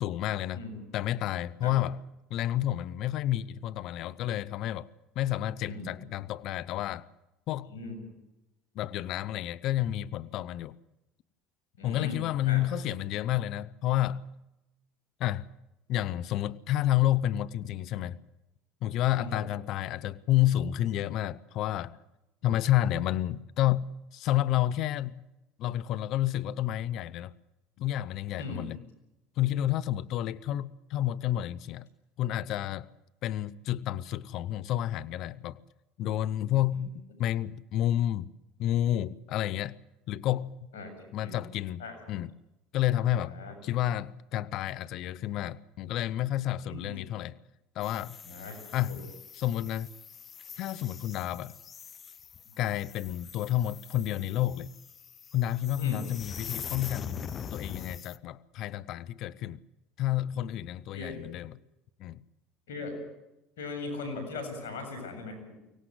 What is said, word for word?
สูงมากเลยนะอืมแต่ไม่ตายเพครับราะว่าแบบแรงโน้มถ่วงมันไม่ค่อยมีอิทธิพลต่อมันแล้วก็เลยทำให้แบบไม่สามารถเจ็บอืมจากการตกได้แต่ว่าพวกอืมแบบหยดน้ำอะไรเงี้ยก็ยังมีผลต่อมันอยู่อืผมก็เลยมคิดว่ามันอ่าข้อเสียมันเยอะมากเลยนะเพราะว่าอ่ะอย่างสมมุติถ้าทั้งโลกเป็นมดจริงๆใช่ไหมผมคิดว่าอัตราการตายอาจจะพุ่งสูงขึ้นเยอะมากเพราะว่าธรรมชาติเนี่ยมันก็สำหรับเราแค่เราเป็นคนเราก็รู้สึกว่าต้นไม้ยังใหญ่เลยเนาะทุกอย่างมันยังใหญ่อืมไปหมดเลย คุณคิดดูถ้าสมมติตัวเล็กเท่าเท่ามดกันหมดจริงๆอ่ะคุณอาจจะเป็นจุดต่ำสุดของห่วงโซ่อาหารก็ได้แบบโดนพวกแมงมุมงูอะไรอย่างเงี้ยหรือกบอ่ามาจับกินอ่าอืมก็เลยทำให้แบบอ่าคิดว่าการตายอาจจะเยอะขึ้นมากผมก็เลยไม่ค่อยสนับสนุนเรื่องนี้เท่าไหร่แต่ว่าอ่าคอ่ะรับผมสมมุตินะถ้าสมมติคุณดาบอะกลายเป็นตัวเท่ามดคนเดียวในโลกเลยคุณดาบคิดว่าคุอืมณดาบจะมีวิธีป้องกันตัวเองยังไงจากแบบภัยต่างๆที่เกิดขึ้น ถ้าคนอื่นยังตัวใหญ่คือเหมือนเดิมอ่ะอืมคือคือมันมีคนแบบที่เราสามารถสื่อสารได้ไหม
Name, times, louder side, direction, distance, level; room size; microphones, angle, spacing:
voice 1, 0.0-0.6 0.9-2.0 2.3-4.9 5.2-7.1 7.5-7.7 8.7-10.7 11.8-14.2 15.2-15.5 15.9-18.2 18.8-22.0 22.4-25.2 25.6-27.3 27.8-28.8 29.4-31.9 32.2-32.9 33.2-35.6 36.0-36.9 37.2-38.3 38.6-39.8 40.1-40.5 41.1-41.8 42.1-42.3 42.7-47.3 47.7-48.2 48.7-49.0 49.4-49.9 50.6-51.5 52.6-54.7 55.3-59.6 60.0-61.5 62.0-62.2, left 13 dB, 60° left, 0.8 m, -30 dB
voice 2, 11.8-12.2 12.5-12.6 12.9-13.0 19.1-19.4 28.4-28.6 36.7-36.8 40.7-40.9 41.2-41.4 41.8-42.0 43.3-43.5 46.7-47.0 48.2-49.0 55.8-56.0 60.9-61.2 62.7-62.9 63.6-65.5, left 3 dB, 85° left, 7.4 m, -39 dB
sound 1, 47.8-58.2, left 7 dB, 40° left, 1.0 m, -43 dB
24.0 x 18.0 x 8.0 m
hypercardioid pair, 85°, 0 cm